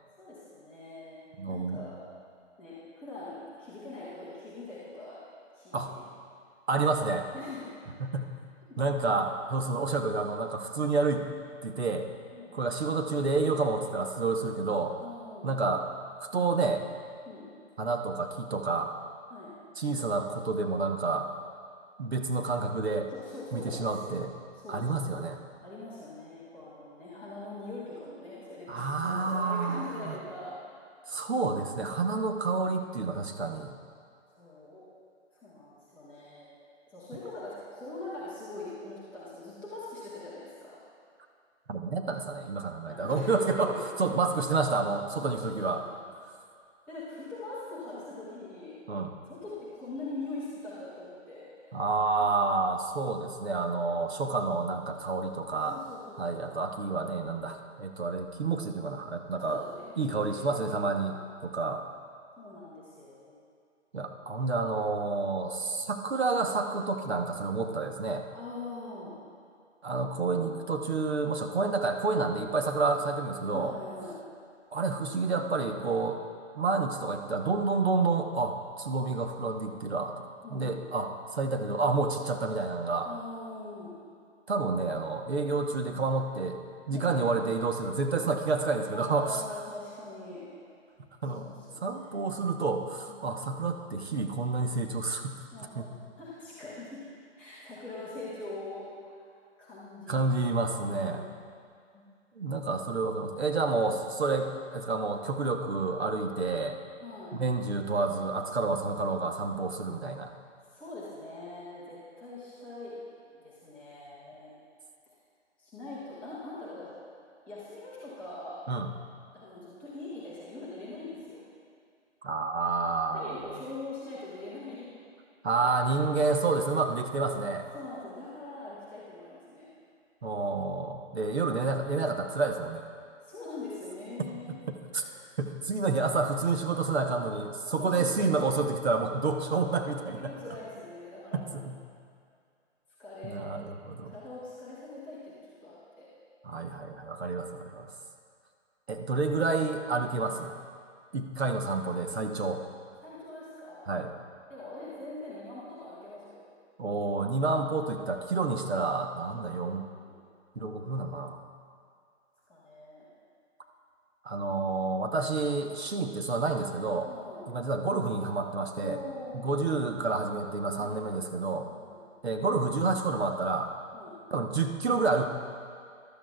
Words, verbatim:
そうですね。なんか、うん。ね、普段気づけないところで気づいたりとかしますあ、ね。ありますね。なんか、そうそう、おっしゃる通り、あの、なんか普通に歩いてて、これが仕事中で営業かもって言ったら素通りするけど、なんあか、ふとね、あ、うん。花とか木とか、はい。小さなことでもなんか、別の感覚でそうそう見てしまうっそう。てありそうそうそう。ますよね。ありますよね。やっぱあのね、花の匂いとかもね、それで実感される感じだとあか、あ、そうですね。花の香りっていうのは確かに。そう、そうなんですよね。そう、それこそ私、コロナ禍にすごい思ったんですけど、ずっとマスクしてたじゃないですか。あれ何やったんですかね。今考えたら。思いますけど、そう、マスクしてました。あの、外に行くときは。で、なんかふとマスクを外した時に、うん。外ってこんなに匂いしてたんだと思って。ああ、そうですね。あの、初夏のなんか香りとそうそうか、はい。あそうそと秋はね、なんだ。えっと、あれ、金木犀っていうのかな。えっと、なんう。そうですか、ね。いい香りしますね、たまに。とか。そうなんですよ。いや、ほんで、あのー桜が咲くときなんかそれ思ったですね。ああ、あの、公園に行く途中、もしくは公園だから、公園なんでいっぱい桜咲いてるんですけはいど、はいはい。あれ不思議でやっぱり、こう、毎日とか行ったら、どんどんどんどん、あ、つぼみが膨らんでいってるな、と。で、ああ、咲いたけど、あ、もう散っちゃったみたいなのあ、が、あ多分ね、あの、営業中で釜持って、時間に追われて移動するの絶対そんな気がつかないんですけど、あ、ああ、確かに。あの、散歩をすると、あ、桜って日々こんなに成長するっていうああ、確かに。桜の成長を感じ感じますますね。ね。なんかそれわかります。え、じゃあもう、それ、ですか、もう極力歩いて、はい。年中問わず暑かろうが寒かろうが散歩をするみたいな。そうですね。絶対したいですね。しないと、な、なんだろう、私、休みの日とか、うん。あのずっと家にいたりしたら夜寝れないんですよ。体力を消あ耗しないと寝れない。あ。ああ、人間そうです。うまくできてますね。そうなんですよ。だから歩きたいと思いますね。もう、で、夜寝なか、寝れなかったら辛いですもんね。そうなんですよね。次の日朝普通に仕事せなあかんのに、そこで睡魔が襲ってきたらもうどうしようもないみたいな。ほんと辛いですよね。だから、疲なるれ、ほど。体を疲れさせたいっていうのがちょっとあって。はいはいはい。わかりますわかります。え、どれぐらい歩けます一回の散歩で最長？最長ですか？はい。でも私全然にまん歩とか歩けますよ。おー、にまん歩といったらキロにしたら、なんだ、よんキロごキロなのかな。ですかね。あのー私、趣味ってそんなないんですけど、今実はゴルフにハマってまして、ごじゅうから始めて今さんねんめですけど、で、ゴルフじゅうはちホール回ったら、はい。多分じゅっキロぐらい歩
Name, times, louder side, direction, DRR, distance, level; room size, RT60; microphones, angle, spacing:
voice 1, 0.2-2.0 2.6-5.2 5.6-6.0 7.3-7.7 8.7-8.8 12.3-12.6 15.0-15.5 17.2-17.5 19.3-19.5 23.1-24.2 24.5-25.0 25.6-30.7 34.3-34.8 35.4-36.6 36.9-40.7 42.9-43.7 46.9-48.8 49.3-51.8 55.5-56.6 59.3-60.5 60.9-61.1 62.4-63.3 68.3-69.1 73.5-74.1 80.4-80.9 83.0-83.9 86.9-87.1 88.9-90.5 91.3-92.1 93.0-93.4 95.5-97.1 97.4-99.3 99.6-100.6 101.1-101.3 101.9-102.0 107.0-107.3 110.7-112.9 113.3-114.5 115.6-116.9 117.5-118.6 119.3-121.4 123.1-124.9 125.6-125.7 127.1-127.3 127.7-129.7 133.2-134.6 135.0-135.1 137.8-138.5 139.6-141.6 143.0-143.4 144.0-146.1 153.0-153.8 154.5-156.4 160.0-160.1 160.5-161.2 162.5-163.1 167.0-167.5 168.8-169.5 170.8-171.2 171.6-172.0 173.9-174.2, left 2 dB, 5° left, -10 dB, 0.7 m, -43 dB
voice 2, 1.4-1.8 5.7-5.9 6.7-7.3 8.0-8.3 8.8-11.3 11.6-12.1 12.5-15.0 15.4-15.9 16.3-16.8 17.8-18.9 19.8-21.3 22.0-23.1 23.5-24.3 24.7-25.4 28.7-30.2 31.1-33.8 41.7-45.8 48.9-49.1 51.7-55.8 56.2-59.6 60.0-61.2 61.4-61.8 63.9-68.2 69.8-73.7 74.7-76.2 76.6-80.2 80.5-83.1 84.5-86.6 86.9-89.6 91.2-95.4 95.7-95.9 100.1-101.3 102.4-106.8 107.3-110.3 118.7-118.9 122.2-123.4 125.4-127.6 130.2-132.9 134.7-135.0 135.4-140.3 141.3-141.8 143.2-144.1 146.4-147.9 148.9-150.5 151.1-152.6 153.9-154.1 156.8-159.8 160.6-161.4 164.2-167.1 167.5-169.0 169.3-171.7 172.2-173.7 174.3-175.2, right 3 dB, 65° right, 4 dB, 1.0 m, -29 dB
14.5 x 12.0 x 2.3 m, 2.2 s
figure-of-eight pair, 140°, 35 cm